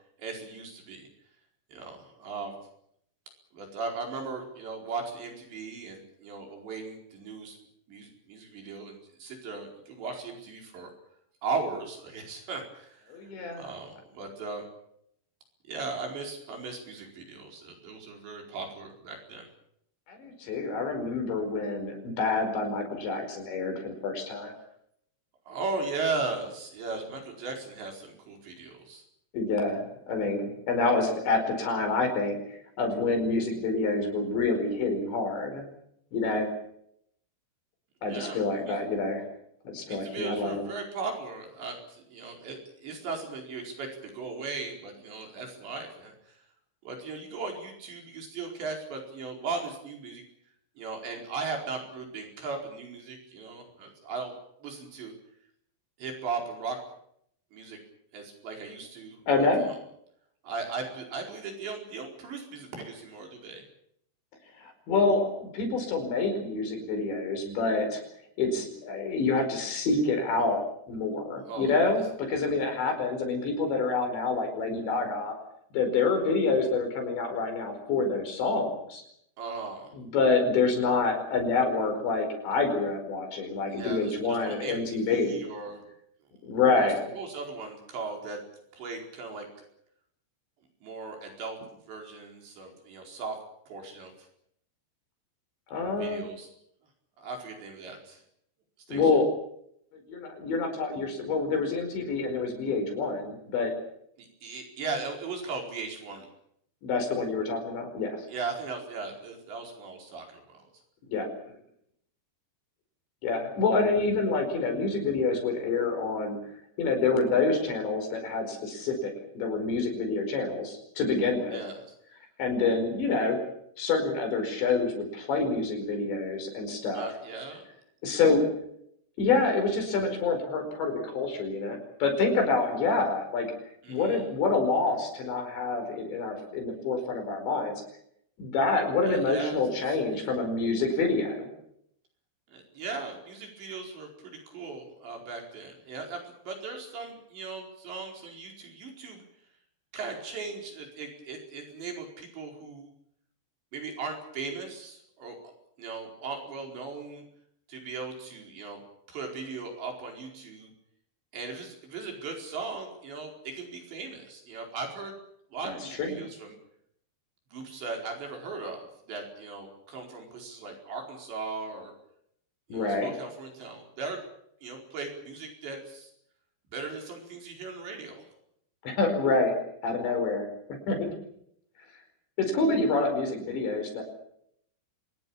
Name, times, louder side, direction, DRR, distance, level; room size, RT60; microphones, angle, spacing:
voice 1, 0.2-1.1 1.7-2.6 3.5-7.6 7.9-10.9 11.4-13.2 13.6-14.7 15.7-19.5 25.5-29.0 38.1-38.8 39.9-46.4 46.8-50.2 50.8-54.3 54.6-55.1 56.0-56.8 57.5-57.8 58.1-59.7 60.4-63.6 71.5-71.7 79.4-79.9 83.7-85.8 86.7-88.4 88.8-89.4 90.8-91.6 91.9-93.4 93.7-94.3 96.0-96.5 97.2-98.2 98.9-99.0 104.2-106.3 108.3-110.6 121.5-121.9 126.9-127.6 133.8-134.2 139.0-140.4 142.5-149.2 149.9-152.9 153.7-155.4 155.8-157.2 157.7-158.8 159.1-160.7 161.3-165.2 165.5-166.6 167.5-171.9 172.7-174.2 174.6-176.1 176.7-178.2, right 4 dB, 65° right, 2 dB, 6.9 m, -38 dB
voice 2, 13.1-13.7 20.1-24.5 29.3-32.4 32.8-35.6 36.1-36.5 38.0-39.2 39.7-40.7 59.3-59.7 64.6-68.0 68.4-70.6 70.9-75.3 75.7-79.0 79.9-85.3 86.4-87.0 95.7-96.3 98.9-99.3 100.1-103.7 106.8-108.3 111.1-111.3 113.2-116.4 116.8-121.6 122.4-123.4 123.8-127.1 128.0-128.4 129.2-133.5 133.9-137.7 138.4-141.5 165.6-166.2 172.7-173.1 178.8-179.5 179.8-180.5 180.9-181.1 182.4-184.0, left 3 dB, 65° left, 5 dB, 7.0 m, -27 dB
26.5 x 20.0 x 7.3 m, 0.72 s
omnidirectional pair, 5.5 m